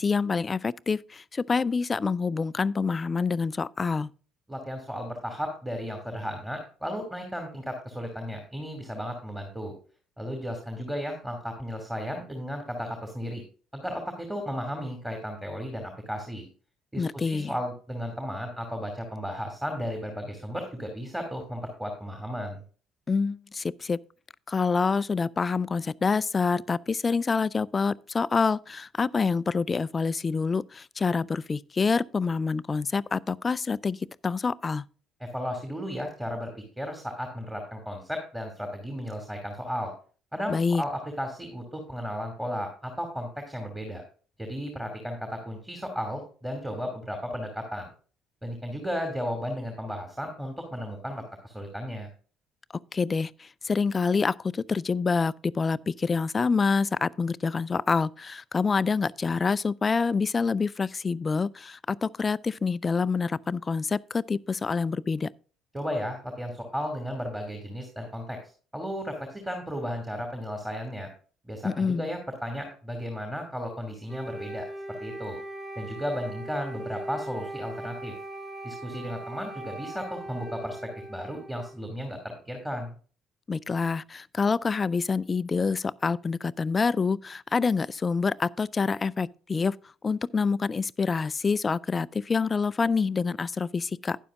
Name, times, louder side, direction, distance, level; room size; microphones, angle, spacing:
voice 1, 0.0-4.1 17.0-17.5 23.1-24.0 24.5-34.8 40.5-40.8 52.7-65.3 71.6-72.1 83.5-89.8 90.0-94.2, left 4 dB, 30° left, 0.3 m, -27 dB
voice 2, 4.5-9.7 10.2-13.4 13.7-16.5 16.9-22.6 35.2-39.9 40.3-44.0 44.4-47.9 48.4-52.1 65.7-68.4 68.7-71.1 71.4-75.4 75.8-78.2 78.6-83.0, equal, 10° right, 2.5 m, -34 dB
Wind instrument woodwind instrument, 74.1-81.8, right 1 dB, 25° right, 2.5 m, -40 dB
12.0 x 10.0 x 2.5 m
figure-of-eight pair, 50°, 0 cm